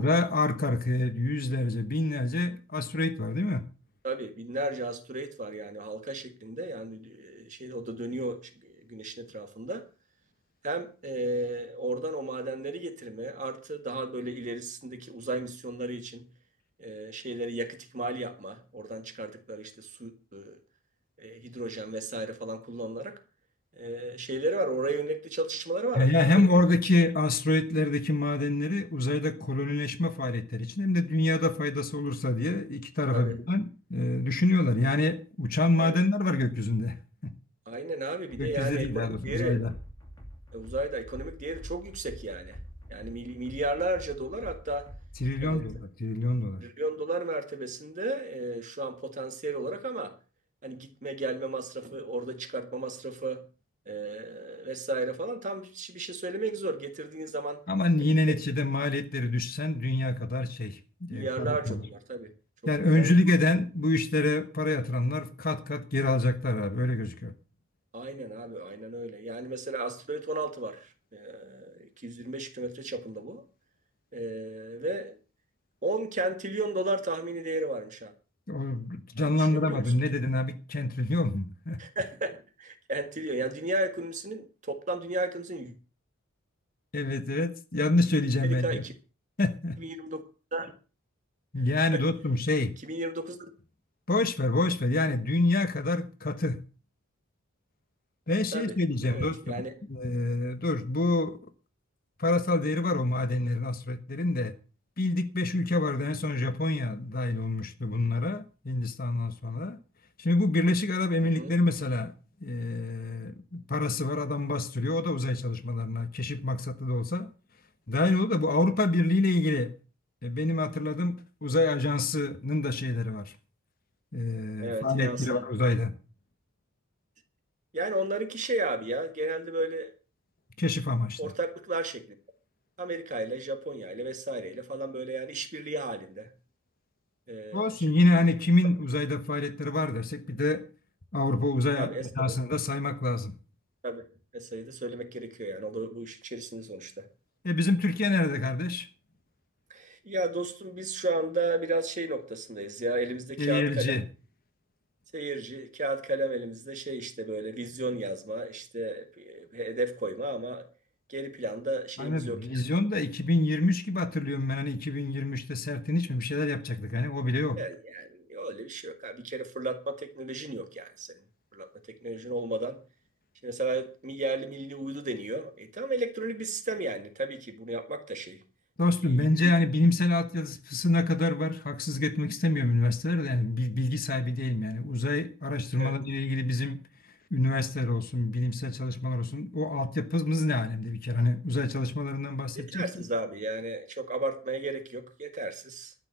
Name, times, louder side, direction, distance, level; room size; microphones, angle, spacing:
voice 1, 0.0-3.6 26.0-36.9 37.2-37.3 38.4-39.7 45.2-46.6 57.7-61.8 62.7-67.3 78.5-81.8 86.9-88.8 89.4-89.8 91.5-92.7 94.1-96.6 98.3-99.6 99.9-101.4 102.2-104.5 105.0-109.8 110.2-112.1 112.4-117.3 117.9-119.7 120.2-123.3 124.1-125.9 130.6-131.3 137.5-140.6 141.1-143.3 147.4-148.9 153.4-154.0 162.0-167.6 178.8-186.8 187.3-193.0, left 2 dB, 45° left, 1.2 m, -27 dB
voice 2, 4.0-9.8 10.6-16.3 16.8-20.6 21.2-23.2 23.8-26.4 33.1-33.4 35.8-36.0 37.7-39.6 40.5-42.6 42.9-44.9 45.4-45.6 46.6-50.1 50.6-53.4 53.9-57.6 58.0-58.1 61.1-62.3 62.6-63.1 67.9-73.4 74.1-75.2 75.8-78.1 79.2-79.8 81.8-85.7 88.4-88.9 89.8-90.2 90.5-90.7 91.9-92.0 92.8-93.5 98.5-98.8 99.1-99.7 111.2-111.5 124.6-125.4 127.7-129.9 131.2-132.0 132.8-136.3 137.3-137.8 138.1-138.2 141.8-142.4 143.8-144.0 144.3-147.1 149.7-153.9 155.1-160.7 161.1-162.4 167.6-171.2 171.5-171.7 172.0-172.8 173.4-178.4 179.0-179.5 185.8-186.0 192.5-195.9, right 2 dB, 35° right, 1.7 m, -34 dB
sound 1, 38.3-45.8, equal, 15° left, 2.5 m, -45 dB
12.5 x 7.0 x 8.0 m
head